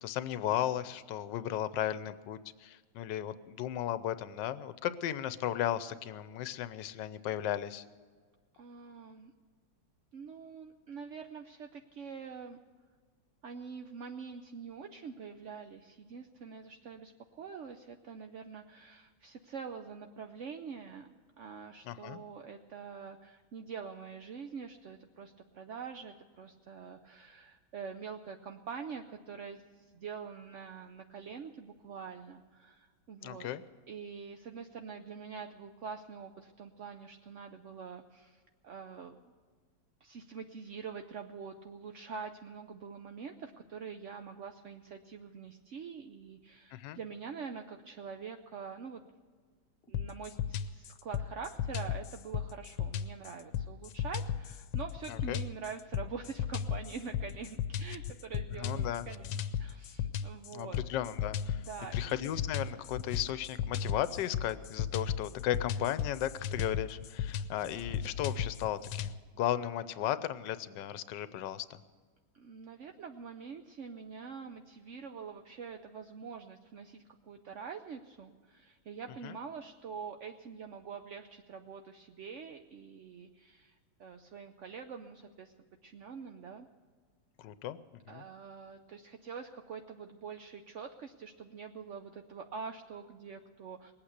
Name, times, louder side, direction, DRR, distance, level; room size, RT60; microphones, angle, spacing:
voice 1, 0.0-7.8 21.8-22.2 33.2-33.6 46.7-47.0 55.1-55.4 58.6-59.1 60.5-61.6 61.9-71.8 79.2-79.4 87.4-87.8 88.1-88.2, left 11 dB, 75° left, 14 dB, 1.3 m, -35 dB
voice 2, 8.6-9.3 10.1-12.6 13.4-21.1 21.4-33.5 33.9-39.2 40.0-49.0 49.9-60.8 61.6-62.2 72.3-85.5 85.8-86.7 88.1-93.9, right 6 dB, 65° right, 5 dB, 0.7 m, -45 dB
sound 1, 49.9-69.1, left 8 dB, 90° left, 1.5 m, -36 dB
20.0 x 8.9 x 8.1 m, 1.5 s
omnidirectional pair, 2.1 m